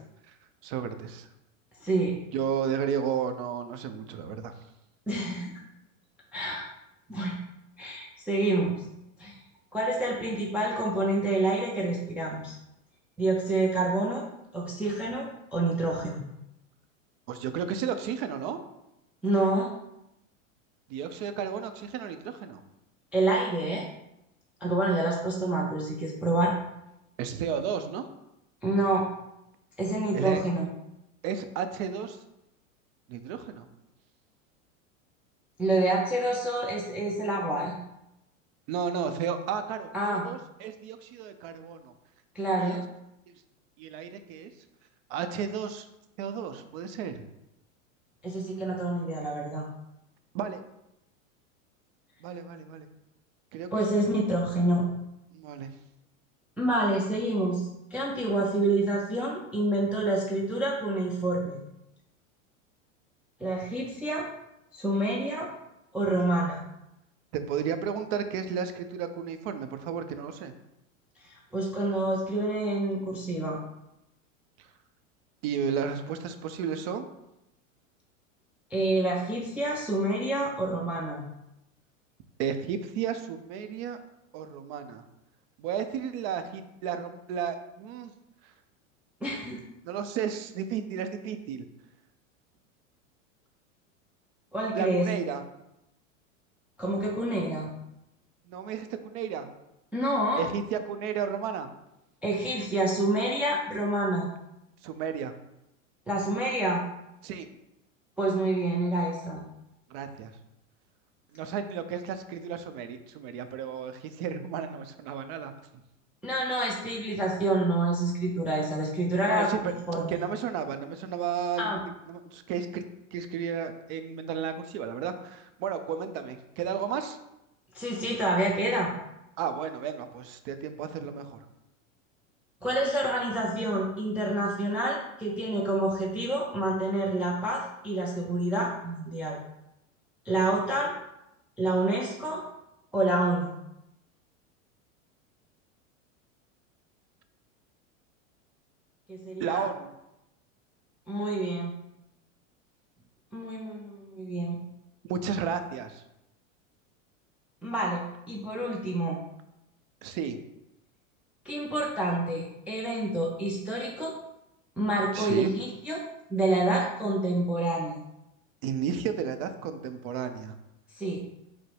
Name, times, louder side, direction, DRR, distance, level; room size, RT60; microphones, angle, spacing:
voice 1, 0.6-1.3 2.3-4.5 17.3-18.6 20.9-22.6 27.2-28.1 30.1-30.4 31.2-32.2 33.1-33.7 38.7-41.9 42.6-42.8 43.8-44.5 45.1-45.9 46.2-47.2 50.3-50.6 52.2-52.9 53.5-53.8 55.3-55.7 67.3-70.5 75.4-77.1 82.4-84.0 84.3-85.0 85.6-88.1 89.8-91.7 94.7-95.4 98.5-99.5 100.4-101.7 104.8-105.3 107.2-107.5 109.9-110.3 111.3-115.5 119.3-119.7 120.1-122.8 123.1-127.2 129.4-131.4 149.4-149.9 155.1-156.0 160.0-160.4 165.1-165.5 168.6-170.5, right 7 dB, 50° right, 9 dB, 0.6 m, -33 dB
voice 2, 1.8-2.1 5.1-5.5 6.3-6.7 7.1-7.3 7.8-8.7 9.2-9.4 9.7-12.5 13.2-14.2 14.5-16.3 19.2-19.7 23.1-23.9 24.6-26.5 28.6-29.0 29.8-30.7 35.6-37.7 39.9-40.2 42.4-42.8 48.2-49.7 53.7-54.9 56.6-61.6 63.4-64.3 64.7-65.5 65.9-66.6 71.2-73.6 78.7-81.2 89.2-89.6 94.5-95.1 96.8-97.7 99.9-100.4 102.2-104.3 106.1-106.8 108.2-109.4 116.2-119.5 119.9-120.2 121.6-121.8 127.7-128.9 132.6-139.4 140.3-141.0 141.6-142.4 142.9-143.5 149.1-149.6 151.1-151.7 153.3-154.6 157.6-159.2 161.5-164.1 164.8-166.0 166.3-167.9 170.9-171.2, right 2 dB, 5° right, -4 dB, 0.3 m, -28 dB
4.6 x 2.1 x 4.6 m, 0.86 s
hypercardioid pair, 105°, 40 cm